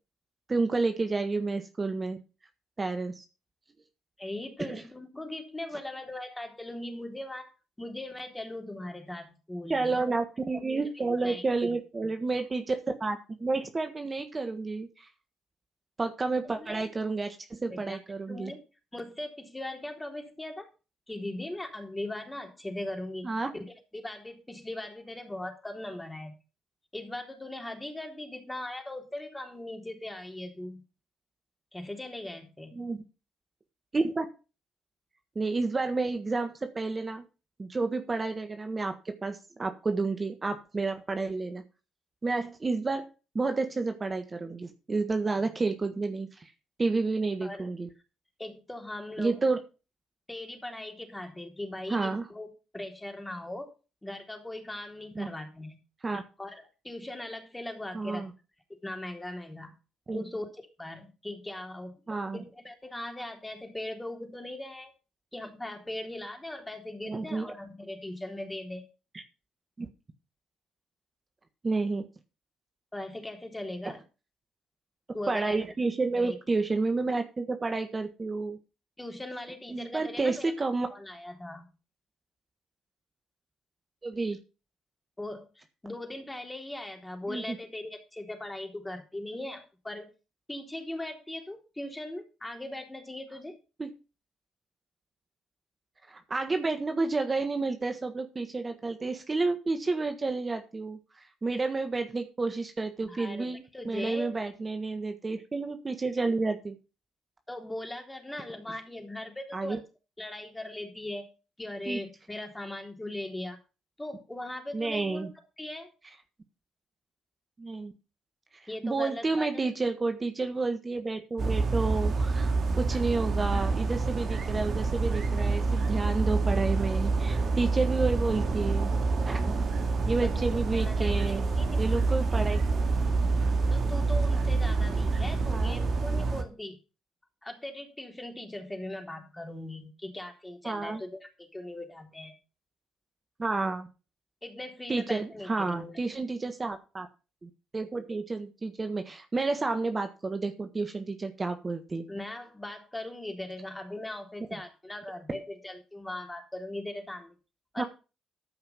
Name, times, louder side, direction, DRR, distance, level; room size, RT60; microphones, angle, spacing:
voice 1, 0.5-2.2 2.8-3.2 4.7-4.8 9.7-15.1 16.0-18.5 23.2-23.5 32.8-33.0 33.9-34.2 35.3-37.2 37.6-41.6 42.2-43.1 43.3-46.5 46.8-47.9 49.2-49.6 51.9-52.2 55.1-55.3 56.0-56.2 57.9-58.3 60.1-60.2 62.1-62.4 67.0-67.5 69.1-69.2 69.8-69.9 71.6-72.0 75.3-78.6 79.7-80.9 84.0-84.4 87.3-87.6 93.8-93.9 96.1-106.8 109.5-109.8 111.9-112.0 114.7-115.3 117.6-117.9 118.8-128.9 129.2-129.6 130.1-131.4 131.8-132.6 135.5-135.8 140.6-141.0 143.4-143.9 144.9-147.1 147.4-152.0 157.8-157.9, right 3 dB, 30° right, 6 dB, 1.5 m, -30 dB
voice 2, 4.2-10.0 11.0-11.4 16.4-16.9 17.7-18.0 18.3-18.6 18.9-20.7 21.1-23.7 23.9-26.3 26.9-30.8 31.7-32.8 47.4-47.7 48.4-49.4 50.3-53.7 54.0-55.8 56.4-58.3 58.7-59.8 60.1-60.5 60.8-64.9 65.3-68.8 72.9-74.0 75.1-75.6 76.2-76.4 79.0-80.5 80.9-81.7 85.2-90.1 90.5-93.5 103.1-104.3 107.5-109.8 110.2-111.3 111.6-113.6 114.0-115.3 115.6-115.9 118.7-119.7 130.2-131.8 133.7-136.8 137.4-142.4 144.4-146.0 152.1-157.3 157.7-157.9, left 1 dB, 15° left, 3 dB, 3.6 m, -39 dB
sound 1, 121.4-136.4, right 3 dB, 55° right, 2.2 m, -27 dB
13.5 x 5.7 x 5.9 m, 0.32 s
hypercardioid pair, 50°, 0 cm